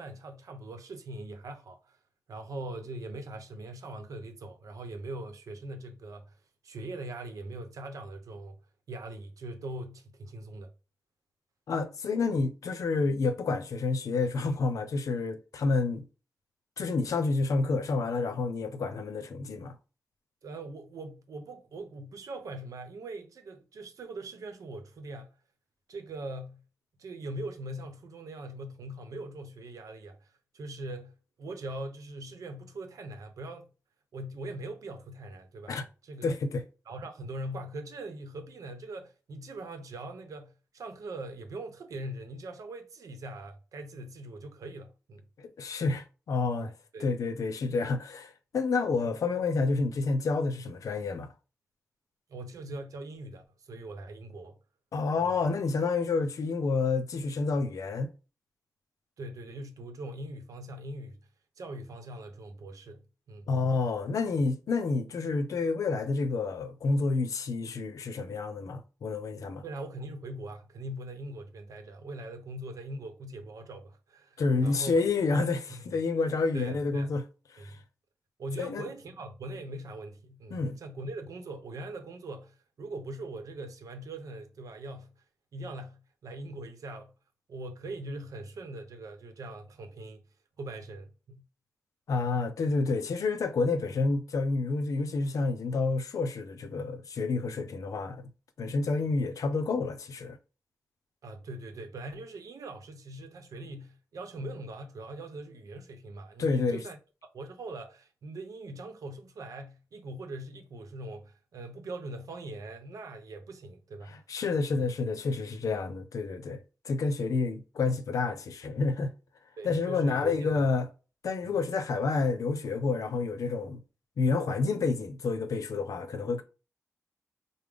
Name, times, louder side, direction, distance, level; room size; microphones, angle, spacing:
voice 1, 0.0-2.0 2.3-8.6 8.9-10.7 20.4-25.3 25.9-26.6 27.0-33.7 34.1-36.3 36.9-45.2 46.9-47.1 52.3-54.6 55.2-55.3 59.2-61.2 61.6-63.5 69.6-75.0 75.7-76.0 76.5-77.1 77.6-77.8 78.4-85.1 85.5-87.1 87.5-90.2 90.6-91.4 101.2-114.1 119.6-120.6 121.4-121.5, right 2 dB, 85° right, 0.7 m, -41 dB
voice 2, 11.7-16.0 16.8-19.8 35.7-35.8 36.2-36.6 45.4-46.7 47.0-51.3 54.9-58.1 63.5-69.6 74.4-77.2 77.5-77.8 78.6-78.9 80.5-80.8 92.1-98.3 98.6-100.4 106.4-106.8 114.1-119.1 119.6-120.9 121.2-123.8 124.2-126.4, left 3 dB, 80° left, 0.6 m, -29 dB
5.1 x 2.1 x 3.4 m
wide cardioid pair, 155°, 6 cm